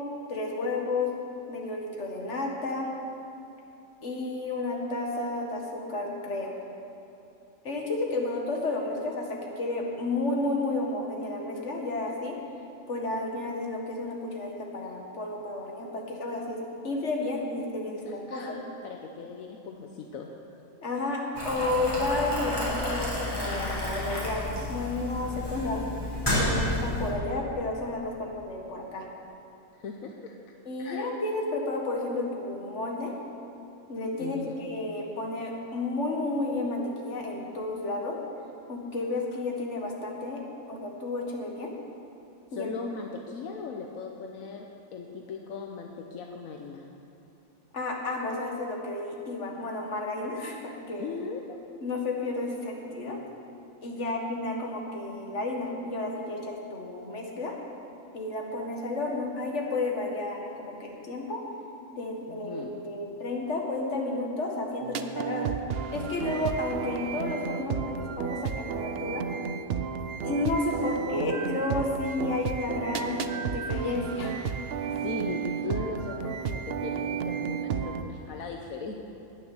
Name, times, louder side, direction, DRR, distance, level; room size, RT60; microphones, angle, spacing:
voice 1, 0.3-1.1 1.5-2.9 4.0-6.6 7.6-12.4 12.9-16.6 16.8-18.6 20.8-25.9 26.1-29.1 30.7-33.1 33.9-38.2 38.7-40.4 40.7-41.7 42.5-42.7 47.7-51.1 51.8-53.2 53.8-57.6 58.1-61.4 61.9-65.5 65.9-69.2 70.2-74.4, left 2 dB, 55° left, 0 dB, 2.1 m, -32 dB
voice 2, 17.9-20.3 29.7-30.4 30.8-31.1 34.2-34.6 42.5-44.6 44.9-46.8 51.0-51.4 54.0-54.1 62.3-62.7 74.9-79.0, left 4 dB, 85° left, 1 dB, 1.3 m, -38 dB
Boiling, 21.3-27.1, left 1 dB, 15° left, 4.1 m, -31 dB
sound 1, 64.8-78.0, right 7 dB, 55° right, 0.7 m, -32 dB
19.0 x 6.9 x 7.3 m, 2.9 s
omnidirectional pair, 1.4 m